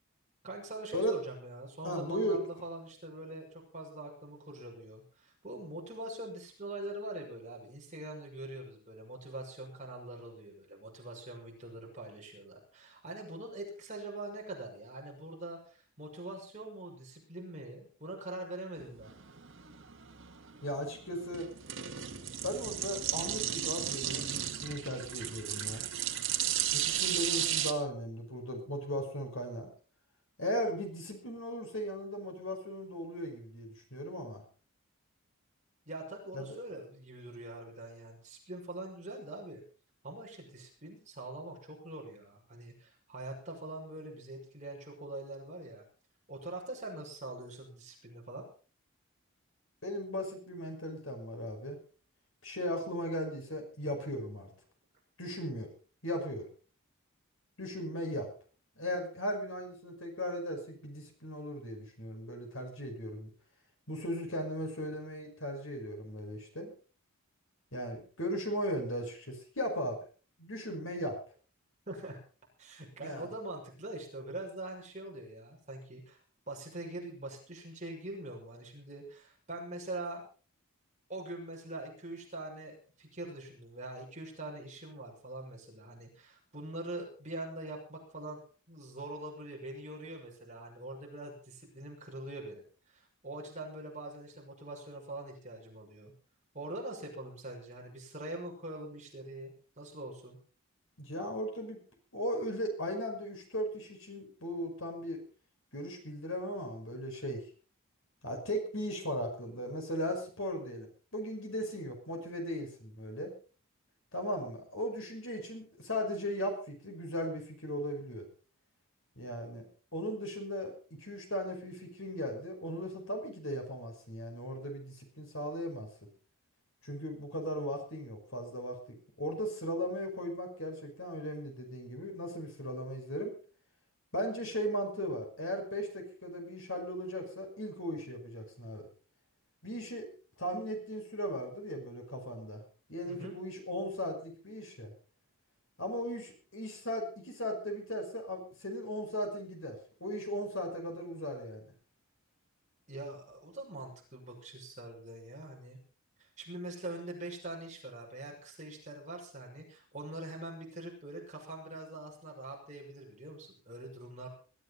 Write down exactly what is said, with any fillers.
Kanka sana şey Sonra soracağım ya. Son ha buyur. zamanlarda falan işte böyle çok fazla aklımı kurcalıyor. Bu motivasyon disiplin olayları var ya böyle abi. Instagram'da görüyoruz böyle motivasyon kanalları oluyor böyle. Motivasyon videoları paylaşıyorlar. Hani bunun etkisi acaba ne kadar ya? Hani burada motivasyon mu, disiplin mi? Buna karar veremedim ben. Ya açıkçası ben orada anlık bir daha disiplini tercih ediyorum ya. Disiplin benim için daha önemli. Burada motivasyon kaynağı. Eğer bir disiplin olursa yanında motivasyonun da oluyor gibi diye düşünüyorum ama. Ya tabii Ya, orası öyle gibi duruyor harbiden yani. Disiplin falan güzel de abi. Ama işte disiplin sağlamak çok zor ya. Hani hayatta falan böyle bizi etkileyen çok olaylar var ya. O tarafta sen nasıl sağlıyorsun disiplini falan? benim basit bir mentalitem var abi. Bir şey aklıma geldiyse yapıyorum artık. Düşünmüyorum. Yapıyorum. Düşünme yap. Eğer her gün aynısını tekrar edersek bir disiplin olur diye düşünüyorum. Böyle tercih ediyorum. Bu sözü kendime söylemeyi tercih ediyorum böyle işte. Yani görüşüm o yönde açıkçası. Yap abi. Düşünme yap. Yani o Yani da mantıklı işte o biraz daha hani şey oluyor ya. Sanki basite gir, basit düşünceye girmiyor mu? Hani şimdi ben mesela o gün mesela iki üç tane fikir düşündüm veya iki üç tane işim var falan mesela hani bunları bir anda yapmak falan zor olabiliyor. Beni yoruyor mesela hani orada biraz disiplinim kırılıyor benim. O açıdan böyle bazen işte motivasyona falan ihtiyacım oluyor. Orada nasıl yapalım sence? Hani bir sıraya mı koyalım işleri? Nasıl olsun? ya orada bir o öyle aynı anda üç dört iş için bu tam bir görüş bildiremem ama böyle şey. Ya tek bir iş var aklında. Mesela spor diyelim. Bugün gidesin yok. Motive değilsin böyle. Tamam mı? O düşünce için sadece yap fikri güzel bir fikir olabiliyor. Yani onun dışında iki üç tane bir fikrin geldi. Onu da tabii ki de yapamazsın yani. Orada bir disiplin sağlayamazsın. Çünkü bu kadar vaktin yok, fazla vaktin. Orada sıralamaya koymak gerçekten önemli dediğin gibi. Nasıl bir sıralama izlerim? Bence şey mantığı var. Eğer beş dakikada bir iş hallolacaksa ilk o işi yapacaksın abi. Bir işi tahmin ettiğin süre vardır ya böyle kafanda. Hı Diyelim ki bu hı. iş on saatlik bir iş ya. Ama o iş, iş saat iki saatte biterse senin on saatin gider. O iş on saate kadar uzar yani. Ya o da mantıklı bir bakış açısı harbiden ya hani. Şimdi mesela önünde beş tane iş var abi. Eğer kısa işler varsa hani onları hemen bitirip böyle kafam biraz daha aslında rahatlayabilir biliyor musun? Öyle durumlar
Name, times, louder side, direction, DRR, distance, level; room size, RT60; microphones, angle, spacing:
voice 1, 0.4-19.1 35.9-39.6 40.0-45.8 46.3-48.5 71.9-72.2 72.6-76.2 76.5-80.2 81.1-88.4 88.7-96.1 96.5-100.4 143.0-143.4 152.9-155.8 156.2-164.3, right 1 dB, 35° right, -1 dB, 6.2 m, -43 dB
voice 2, 1.8-2.4 20.6-21.5 22.4-25.8 26.7-29.7 30.4-34.4 36.3-36.5 49.8-51.8 52.4-54.5 55.2-55.7 56.0-56.5 57.6-58.3 58.8-63.3 63.9-66.7 67.7-70.0 70.4-71.2 73.0-73.3 101.0-101.8 102.1-105.2 105.7-107.4 108.2-113.3 114.1-118.3 119.2-119.7 119.9-125.9 126.8-133.3 134.1-138.9 139.6-140.1 140.4-142.6 142.9-144.9 145.8-151.7, equal, 65° left, 4 dB, 5.8 m, -37 dB
sound 1, 18.8-27.7, right 11 dB, 60° right, 1.9 m, -34 dB
21.5 x 13.5 x 4.2 m, 0.38 s
head